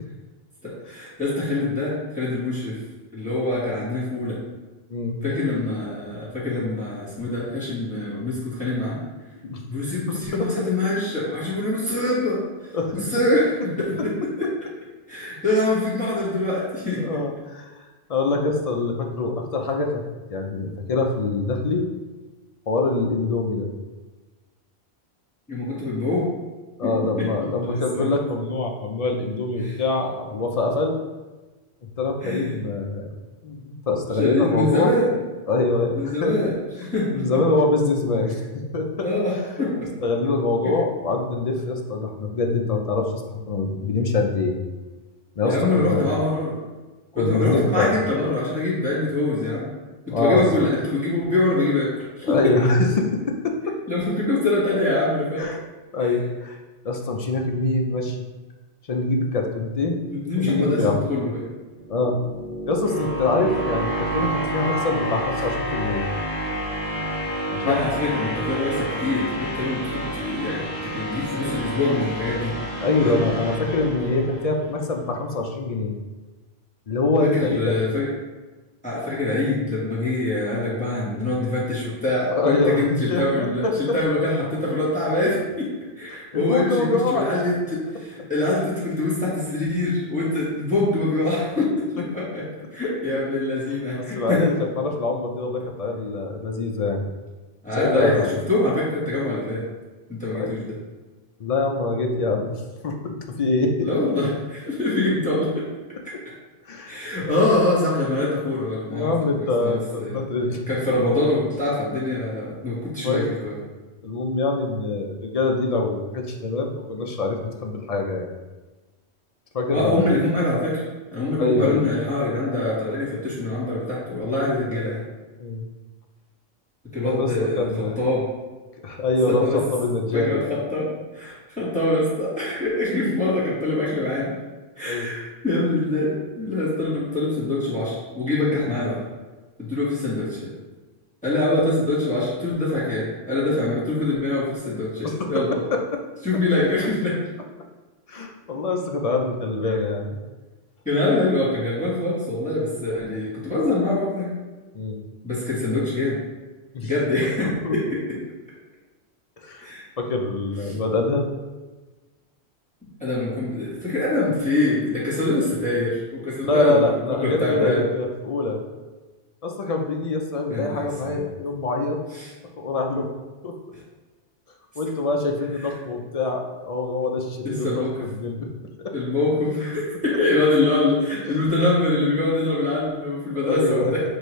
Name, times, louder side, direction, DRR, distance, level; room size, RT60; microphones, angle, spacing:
voice 1, 0.6-2.8 3.1-4.4 5.2-9.0 9.7-14.5 15.1-17.0 25.5-26.3 26.8-26.9 27.2-27.3 27.6-28.1 29.6-29.8 32.2-32.5 34.2-35.1 35.9-36.5 36.8-37.4 39.0-39.9 45.4-46.6 47.1-49.7 50.2-51.9 52.2-52.3 53.9-55.5 56.0-56.1 60.1-61.5 67.6-72.6 73.0-73.2 77.2-78.1 78.8-92.4 92.7-94.4 97.6-99.6 100.1-100.6 103.8-105.5 106.9-109.1 109.6-110.1 110.7-113.5 119.7-120.8 121.1-125.0 126.9-128.2 129.3-129.6 130.1-134.3 134.8-139.0 139.6-140.5 141.2-145.6 146.2-147.2 150.8-154.3 155.2-156.2 156.8-158.0 159.6-159.8 160.7-160.8 163.0-166.9 167.2-167.9 170.5-171.2 172.1-172.3 177.4-178.1 178.9-184.0, left 2 dB, 5° left, -9 dB, 1.3 m, -24 dB
voice 2, 10.1-10.7 12.7-12.9 17.0-17.7 18.1-20.0 20.3-21.9 22.7-23.7 26.8-31.0 32.0-33.1 33.4-34.9 35.5-36.4 37.1-39.1 40.0-44.5 45.4-46.0 47.1-47.9 50.1-50.4 52.2-53.7 55.4-55.6 55.9-56.6 56.8-58.2 58.9-60.0 60.3-61.0 61.9-62.2 62.7-66.1 67.5-67.8 72.8-75.9 76.9-77.7 82.3-83.5 83.9-84.0 86.1-87.2 94.1-97.0 97.8-98.3 100.3-100.5 101.4-102.5 102.8-103.9 106.7-107.2 107.7-107.8 108.9-110.6 112.9-113.3 114.0-118.3 119.5-120.0 121.4-121.8 125.4-125.6 127.0-127.3 127.6-128.0 128.8-130.5 134.8-135.1 145.0-145.2 145.7-145.8 148.1-150.2 154.7-155.0 156.7-156.9 157.4-157.7 159.4-159.7 160.0-161.3 166.5-168.6 169.4-172.0 172.6-173.1 173.4-173.5 174.8-178.5 179.7-179.8 183.4-183.9, left 3 dB, 50° left, 2 dB, 0.4 m, -24 dB
sound 1, 61.7-74.7, right 1 dB, 55° right, 1.3 m, -29 dB
6.2 x 2.7 x 3.0 m, 1.2 s
omnidirectional pair, 1.1 m